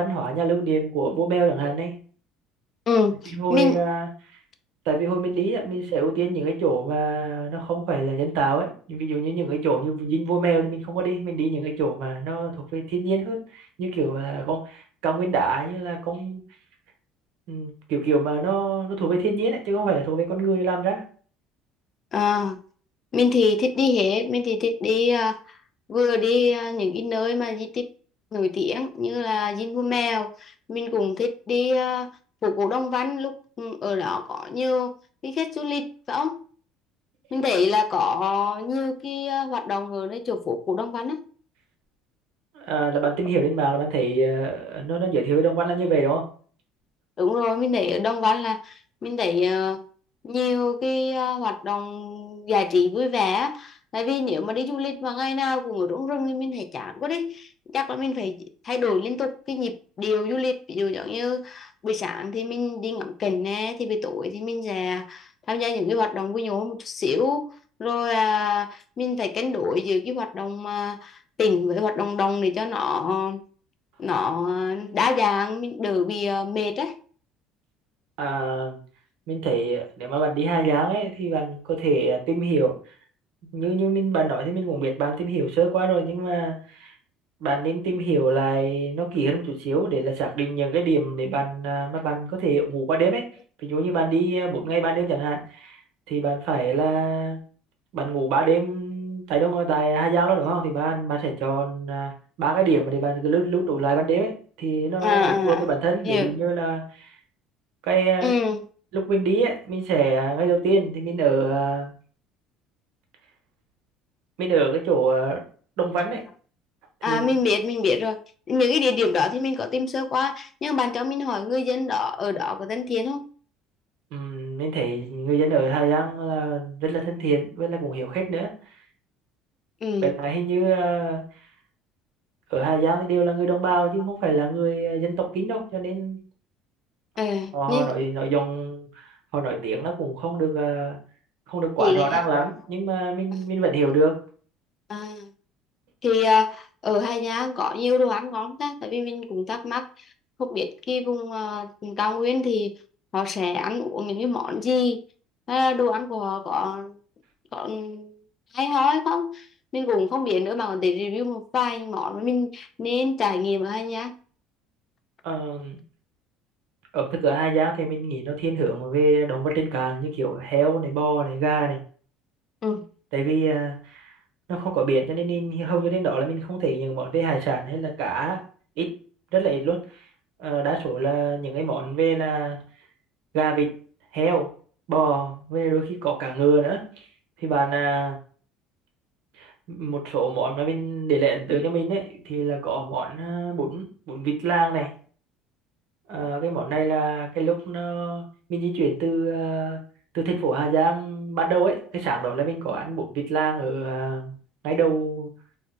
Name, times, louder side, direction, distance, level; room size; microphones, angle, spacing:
voice 1, 0.0-2.0 3.3-4.1 4.9-16.4 17.5-21.0 42.5-46.2 78.2-78.8 79.3-82.7 83.5-86.5 86.8-86.9 87.4-93.2 93.6-95.8 96.1-97.4 97.9-102.1 102.4-104.3 104.6-107.1 107.9-108.4 108.9-111.9 114.4-115.4 115.8-116.2 117.1-117.2 124.1-128.5 130.0-131.2 132.5-136.2 137.5-139.1 139.3-141.0 141.5-144.2 165.2-165.8 166.9-171.8 173.1-174.1 174.5-178.4 178.8-178.9 179.3-179.8 180.4-182.6 183.3-183.7 184.1-184.5 184.9-186.8 187.4-188.2 189.4-194.9 196.1-198.2 198.5-199.8 200.1-204.4 204.6-205.3, right 4 dB, 75° right, 0.8 m, -24 dB
voice 2, 2.9-3.8 22.1-22.6 23.1-25.6 25.9-27.9 28.3-32.1 32.4-34.9 35.2-36.4 37.3-41.2 47.2-49.8 50.2-58.4 58.6-67.5 67.8-73.4 74.0-77.0 105.0-105.7 106.0-106.4 108.2-108.6 117.0-118.2 118.5-123.2 129.8-130.1 137.2-137.9 141.8-142.5 144.9-145.3 146.0-149.9 150.4-152.7 153.1-155.0 155.5-157.0 157.5-158.1 158.5-159.5 159.7-164.1 172.6-172.8 194.8-194.9, left 5 dB, 40° left, 0.4 m, -25 dB
2.4 x 2.1 x 3.8 m
supercardioid pair, 105°, 0 cm